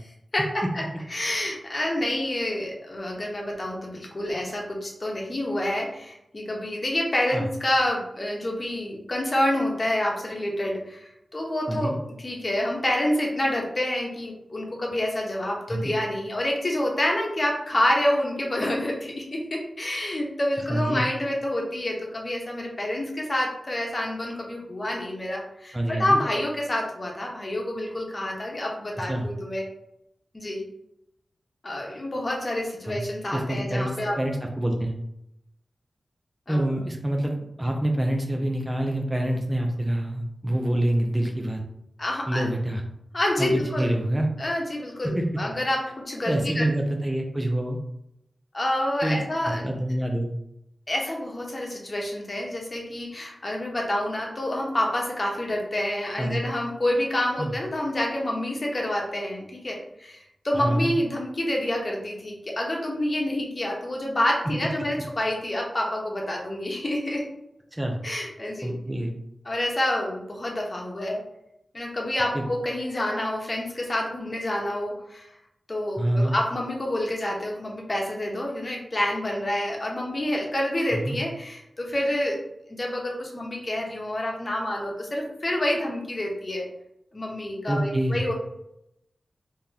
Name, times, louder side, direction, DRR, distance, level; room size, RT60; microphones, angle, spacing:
voice 1, 0.3-29.7 30.3-30.6 31.6-34.2 36.5-36.7 42.0-42.5 43.1-43.9 44.4-46.7 48.5-49.7 50.9-67.3 68.0-68.7 69.5-71.2 71.7-75.3 75.7-82.4 82.7-86.7 87.1-88.3, left 1 dB, 35° left, -1 dB, 1.0 m, -28 dB
voice 2, 20.7-21.0 25.7-26.2 29.0-29.3 32.9-33.0 33.3-33.9 34.2-34.9 36.5-41.6 42.3-42.8 43.4-44.3 45.1-45.2 46.3-47.8 49.0-50.3 56.2-56.4 57.4-57.5 60.6-60.9 67.7-68.0 68.6-69.1 72.3-72.5 76.0-76.4 80.9-81.2 87.7-88.2, right 1 dB, 15° right, 2 dB, 0.6 m, -26 dB
3.6 x 3.5 x 2.8 m, 0.81 s
wide cardioid pair, 80°, 0 cm